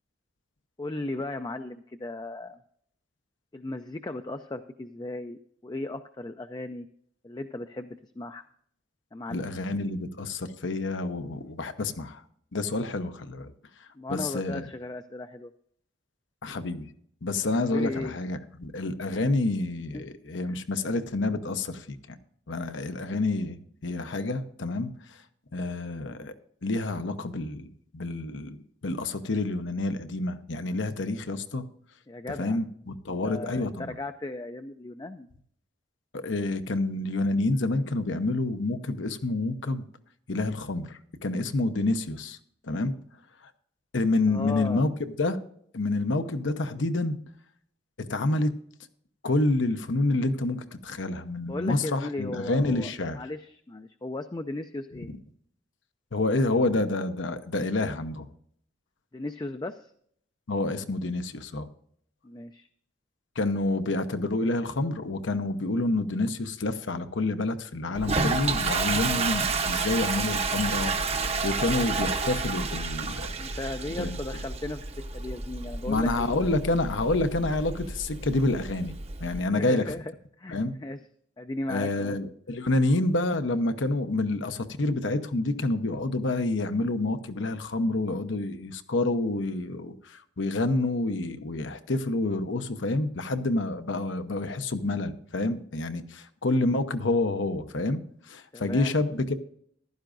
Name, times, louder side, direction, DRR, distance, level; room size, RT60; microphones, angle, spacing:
voice 1, 0.8-2.6 3.5-6.9 7.2-8.4 9.1-9.5 13.9-15.5 17.6-18.1 19.9-20.1 20.4-20.6 32.1-32.6 33.1-35.3 44.3-44.8 51.4-55.1 59.1-59.9 62.2-62.7 73.4-74.8 75.1-76.6 79.5-81.0 81.4-82.2 98.5-98.9, left 2 dB, 20° left, 7 dB, 0.4 m, -36 dB
voice 2, 9.3-12.2 12.5-13.5 14.1-14.7 16.4-16.9 17.2-22.2 22.5-25.2 25.5-26.3 26.6-31.6 32.4-33.9 36.1-39.8 40.3-42.4 42.6-43.0 43.9-44.9 45.2-45.4 45.7-47.2 48.1-48.5 49.2-53.2 56.1-58.3 60.5-61.7 63.4-73.3 74.0-74.2 75.9-78.9 79.2-79.8 80.5-80.7 81.7-98.0 98.3-99.3, left 2 dB, 80° left, 8 dB, 0.8 m, -28 dB
Toilet flush, 67.9-79.4, right 4 dB, 35° right, 0.8 m, -30 dB
15.0 x 11.5 x 2.5 m, 0.65 s
head